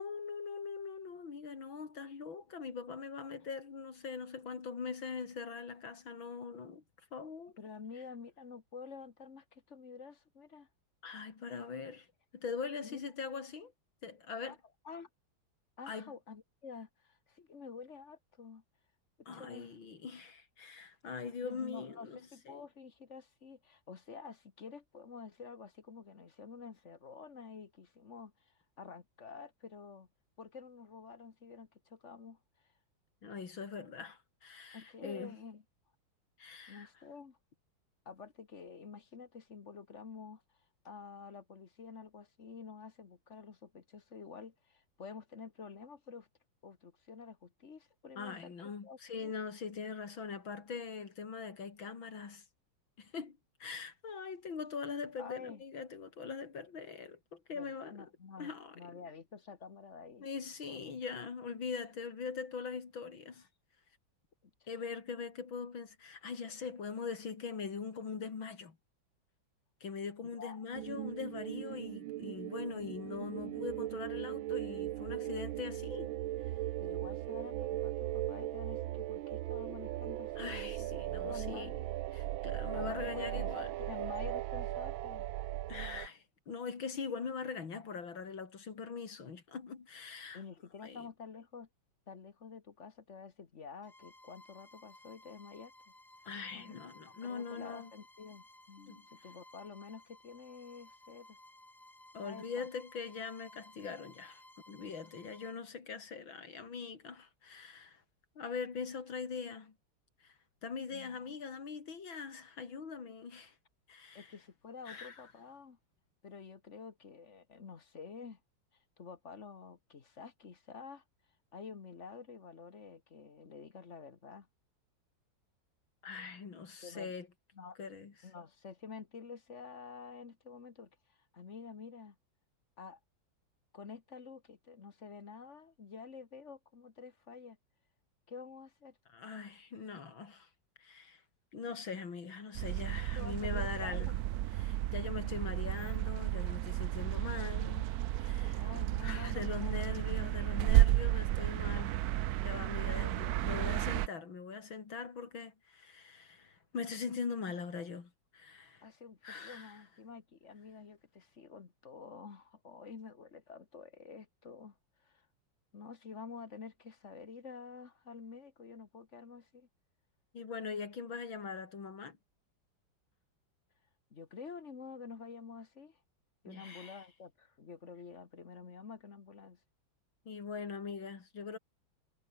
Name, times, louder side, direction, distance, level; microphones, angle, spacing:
voice 1, 0.0-6.8 7.1-7.5 11.0-12.1 12.3-13.7 14.0-14.6 15.9-16.1 19.3-22.2 22.5-22.6 33.2-35.3 36.4-36.9 48.2-52.4 53.0-58.1 58.4-58.8 60.2-63.5 64.7-68.8 69.8-76.2 80.4-81.8 82.1-83.7 85.7-90.4 90.8-91.1 96.2-97.9 98.9-99.0 102.1-108.0 108.4-109.7 110.2-110.3 110.6-113.5 113.9-114.3 114.9-115.2 126.0-127.3 127.8-128.1 139.1-140.5 140.8-141.2 141.5-144.1 144.5-148.7 149.0-152.0 152.4-158.8 159.2-159.7 170.3-172.2 176.5-177.0 180.2-181.6, left 5 dB, 80° left, 3.4 m, -42 dB
voice 2, 7.6-10.7 12.8-13.0 14.4-14.6 14.8-15.1 15.8-18.6 19.3-19.7 21.4-30.1 30.4-32.4 34.7-35.6 36.7-37.4 38.0-40.4 40.8-46.3 46.6-48.5 48.8-49.3 55.2-55.6 57.5-60.3 60.7-60.9 64.4-64.5 70.2-70.6 76.8-80.9 81.2-81.8 82.7-85.3 90.3-91.7 92.1-95.7 96.5-101.4 102.2-102.7 104.8-104.9 110.9-111.4 114.1-115.8 116.2-118.4 119.0-121.0 121.5-124.5 126.6-127.1 127.5-127.8 128.2-132.1 132.8-133.0 133.7-137.6 138.3-139.0 143.1-144.2 148.6-149.8 152.7-153.8 158.8-164.8 165.0-165.3 165.7-169.7 174.1-176.0 176.4-179.6, left 5 dB, 40° left, 1.6 m, -49 dB
sound 1, 70.7-86.1, right 15 dB, 90° right, 1.5 m, -38 dB
Bowed string instrument, 93.8-105.6, left 1 dB, 10° left, 2.1 m, -58 dB
sound 2, 142.5-154.1, right 14 dB, 70° right, 0.9 m, -32 dB
omnidirectional pair, 2.1 m